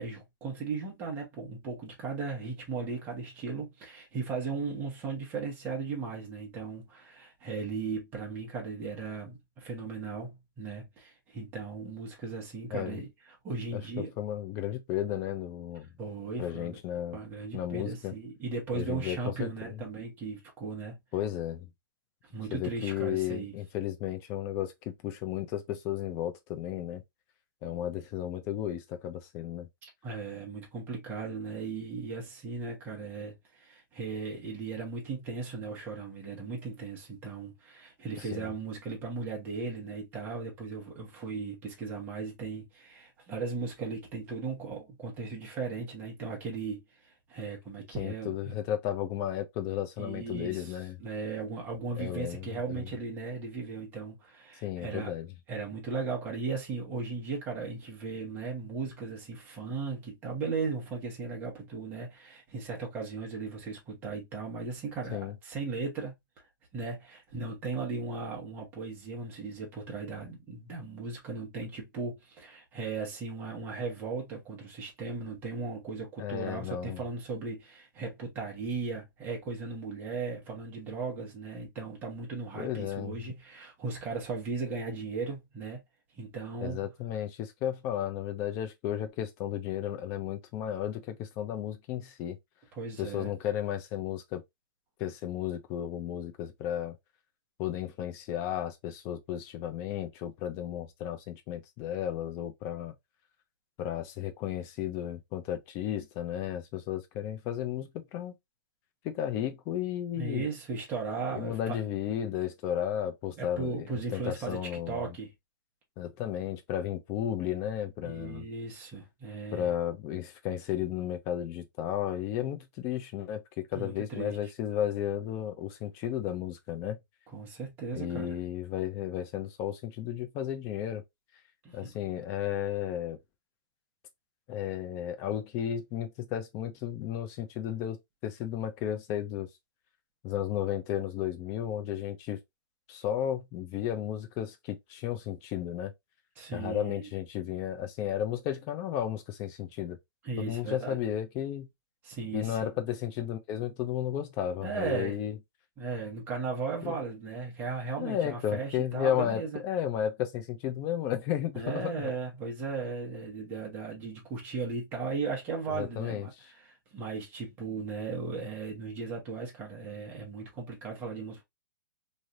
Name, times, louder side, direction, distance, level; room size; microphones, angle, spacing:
voice 1, 0.0-13.1 13.4-14.1 16.0-16.8 17.1-21.0 22.3-23.6 29.8-46.8 47.3-48.5 50.0-55.1 55.5-66.1 66.7-85.8 86.2-86.9 92.7-93.3 110.2-111.8 113.4-114.6 114.9-115.3 118.0-119.7 123.7-124.4 127.3-128.4 131.6-131.9 146.4-147.1 150.2-151.0 152.0-152.7 154.6-155.2 155.8-159.6 161.5-171.4, right 4 dB, 15° right, 1.1 m, -37 dB
voice 2, 14.2-15.9 16.4-17.2 17.5-18.1 18.7-19.8 21.1-21.7 22.5-27.0 27.6-29.7 38.3-38.5 48.0-51.0 52.0-52.9 54.6-55.3 65.1-65.4 76.2-77.0 82.6-83.2 86.6-92.4 93.0-94.4 95.0-97.0 97.6-102.9 103.8-108.3 109.0-110.4 111.3-115.1 116.0-118.4 119.5-127.0 127.9-131.0 131.7-133.2 134.5-139.5 140.2-142.4 142.9-145.9 146.5-150.0 150.4-151.7 152.3-155.4 156.8-156.9 158.0-161.9 165.7-166.3, left 11 dB, 25° left, 0.5 m, -33 dB
3.2 x 2.6 x 2.5 m
hypercardioid pair, 160°, 12 cm